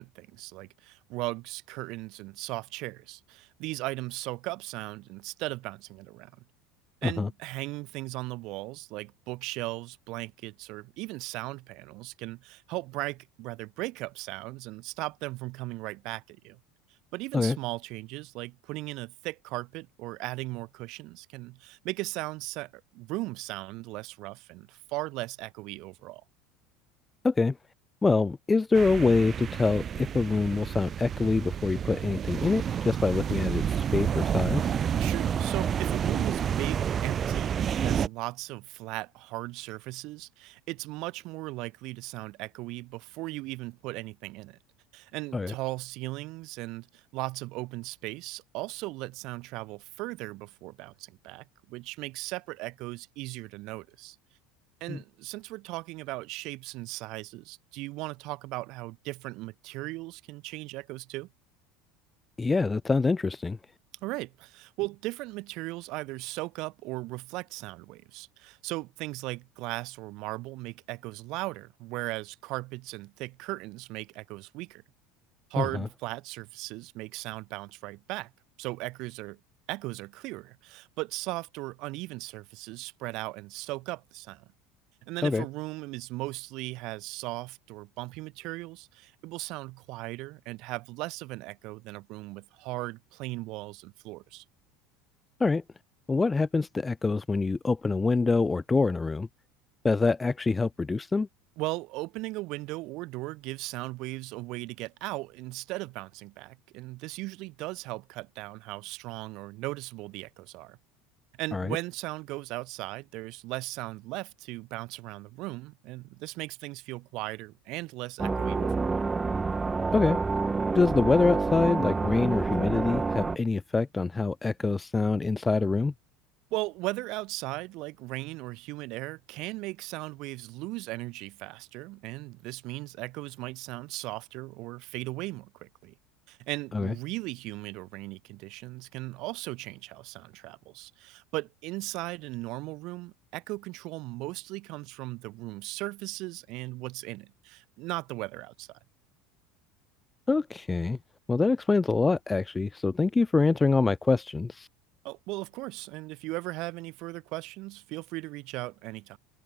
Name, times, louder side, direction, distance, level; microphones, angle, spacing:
voice 1, 0.0-6.3 7.0-16.6 17.1-26.2 35.0-44.6 44.9-54.2 54.8-61.3 64.0-74.8 75.5-78.3 78.6-79.4 79.7-84.4 85.0-94.4 101.6-110.8 111.4-119.0 126.5-135.9 136.3-148.8 155.0-159.2, right 21 dB, 55° right, 4.6 m, -37 dB
voice 2, 27.2-27.5 28.0-34.7 45.3-45.5 54.9-55.0 62.4-63.6 75.6-75.7 85.2-85.4 95.4-95.6 96.1-99.3 99.8-101.3 111.5-111.8 119.9-120.2 120.7-125.9 136.7-136.9 150.3-151.0 151.3-154.7, left 3 dB, 20° left, 1.0 m, -25 dB
sound 1, 28.7-38.1, right 8 dB, 35° right, 2.8 m, -29 dB
sound 2, 118.2-123.4, right 4 dB, 20° right, 1.0 m, -28 dB
figure-of-eight pair, 70°, 0 cm